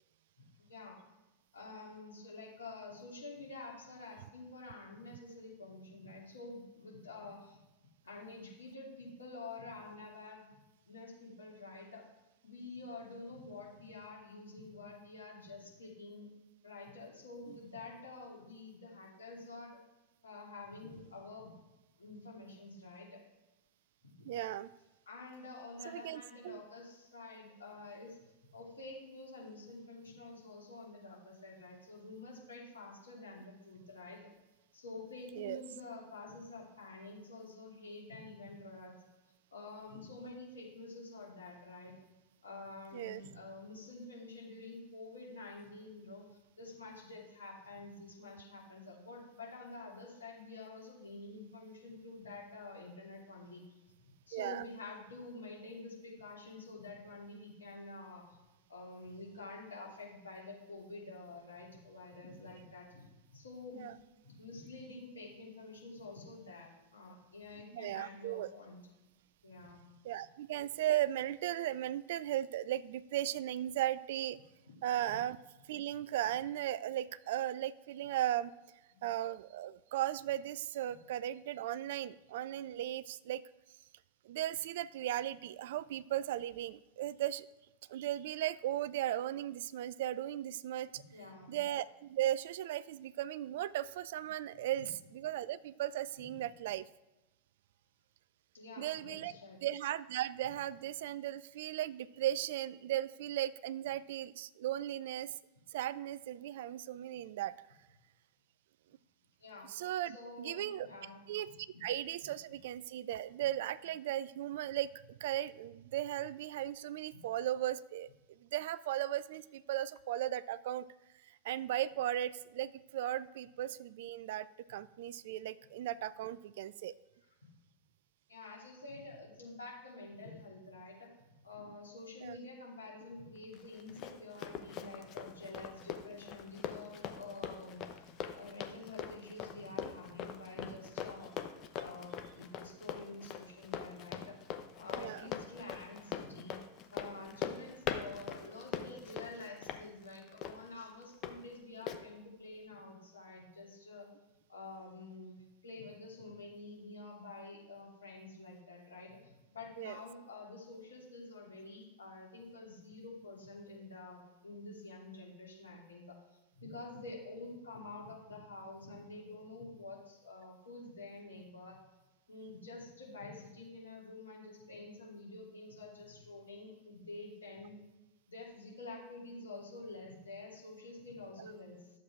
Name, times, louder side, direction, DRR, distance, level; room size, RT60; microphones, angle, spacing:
voice 1, 0.4-1.0 1.5-7.6 8.0-12.0 12.4-16.3 16.6-19.8 20.2-21.5 22.0-23.2 24.0-24.3 25.1-34.2 34.7-38.9 39.5-41.9 42.4-53.6 54.3-58.2 58.7-63.9 64.2-68.8 69.4-69.9 75.1-75.2 78.9-79.0 80.9-81.0 91.1-91.6 94.5-94.9 98.5-99.6 109.4-109.7 110.0-111.2 117.1-117.2 127.4-127.5 128.3-141.3 141.8-144.4 144.8-146.6 146.9-154.1 154.5-155.3 155.6-166.2 166.5-171.8 172.3-177.8 178.3-181.8, left 3 dB, 75° left, -3 dB, 3.0 m, -48 dB
voice 2, 24.2-24.7 25.9-26.6 35.4-35.6 42.9-43.2 54.3-54.6 63.7-63.9 67.7-68.5 70.0-74.4 74.8-75.4 75.7-78.5 79.0-83.4 84.2-87.5 87.9-91.0 91.5-96.8 98.8-99.3 99.6-105.3 105.7-107.6 109.7-110.9 111.3-111.5 111.8-118.1 118.4-120.8 121.3-126.9 132.2-132.4 144.9-145.3 159.8-160.0, right 13 dB, 55° right, 18 dB, 0.3 m, -37 dB
Run, 133.5-151.3 151.9-152.0, left 8 dB, 40° left, 0.9 m, -42 dB
11.5 x 7.4 x 4.7 m, 1.1 s
figure-of-eight pair, 90°, 0 cm